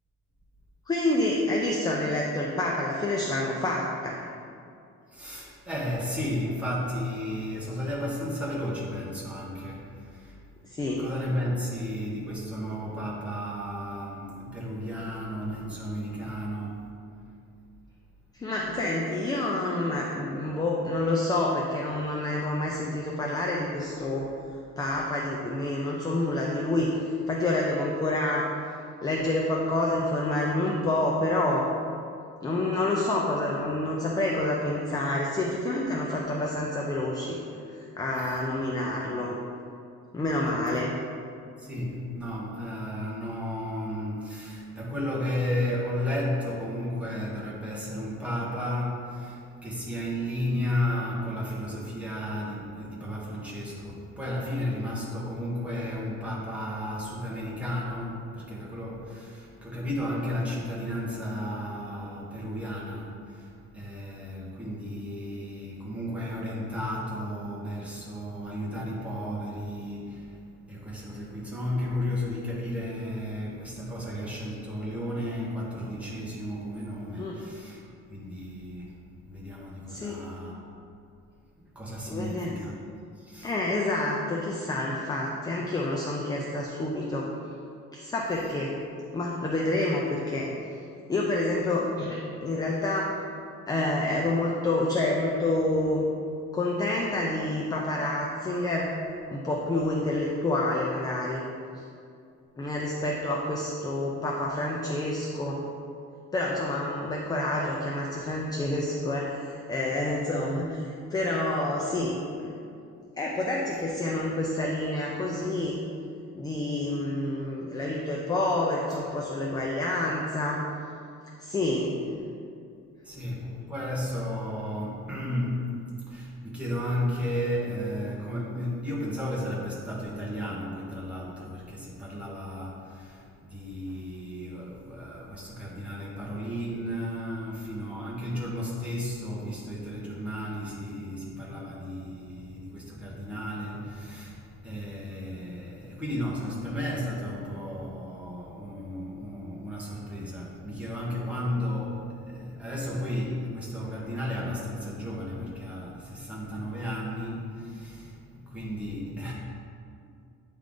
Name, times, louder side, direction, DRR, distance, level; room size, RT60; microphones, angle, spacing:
voice 1, 0.9-4.2 10.6-11.0 18.3-24.3 24.8-28.4 29.0-31.7 32.4-37.4 37.7-39.3 40.1-40.9 77.2-77.4 79.9-80.2 82.1-82.5 83.4-87.3 87.9-88.8 89.1-90.5 91.1-93.1 93.7-96.1 96.5-98.9 99.3-101.4 102.6-105.6 106.3-112.5 113.2-115.8 116.4-120.6 121.4-122.0, left 2 dB, 15° left, -2 dB, 0.3 m, -28 dB
voice 2, 5.1-10.4 11.0-16.9 38.2-38.4 40.7-40.8 41.6-70.4 70.7-80.7 81.7-82.8 83.1-83.5 88.4-88.5 102.6-102.8 123.0-159.3, left 1 dB, 5° right, -6 dB, 1.0 m, -33 dB
8.5 x 3.6 x 3.7 m, 2.4 s
cardioid pair, 180°, 29 cm